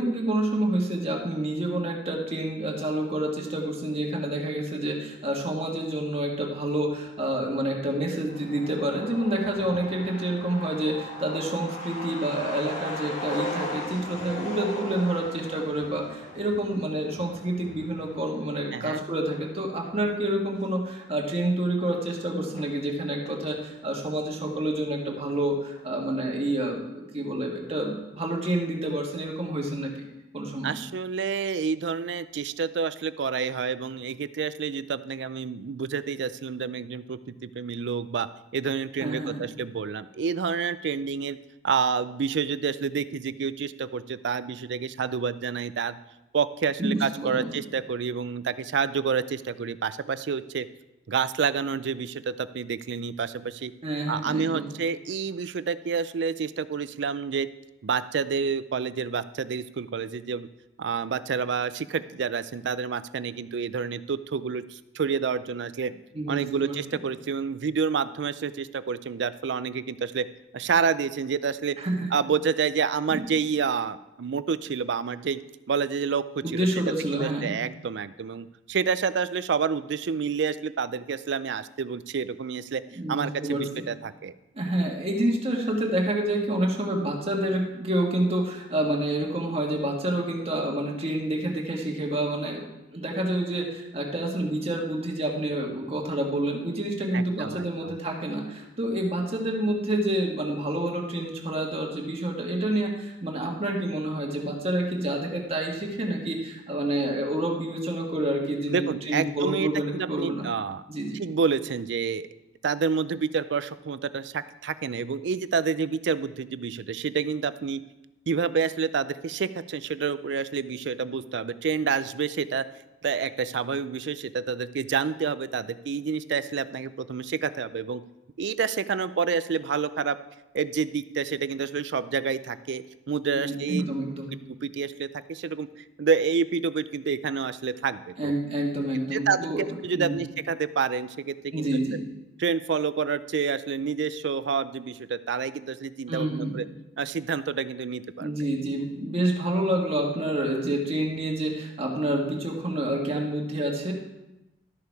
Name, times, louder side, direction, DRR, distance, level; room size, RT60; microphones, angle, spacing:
voice 1, 0.0-29.9 30.3-30.7 39.0-39.4 46.8-47.5 53.8-54.7 66.1-67.0 71.8-72.1 73.1-73.2 76.4-77.5 82.9-83.8 84.5-110.5 110.9-111.2 133.3-134.3 138.2-139.7 139.9-140.1 141.5-142.0 146.1-146.6 148.2-153.9, right 1 dB, 35° right, 1 dB, 1.6 m, -28 dB
Truck, 8.3-23.5 23.8-23.9 24.1-25.0 25.3-25.4 25.8-26.1, left 1 dB, 40° left, 1.5 m, -38 dB
voice 2, 18.7-19.0 30.6-38.3 38.5-41.4 41.6-46.0 46.3-50.7 51.1-53.7 54.1-57.5 57.8-60.5 60.8-65.9 66.3-70.3 70.5-71.8 72.1-75.4 75.7-76.7 77.1-82.8 83.1-84.3 97.1-98.0 108.7-110.8 111.1-112.3 112.6-117.8 118.3-122.6 123.0-128.0 128.4-130.2 130.5-133.8 134.6-135.7 136.0-138.3 139.1-141.7 142.4-146.7 147.0-148.3, right 6 dB, 75° right, 15 dB, 0.4 m, -28 dB
12.5 x 6.7 x 4.7 m, 0.96 s
head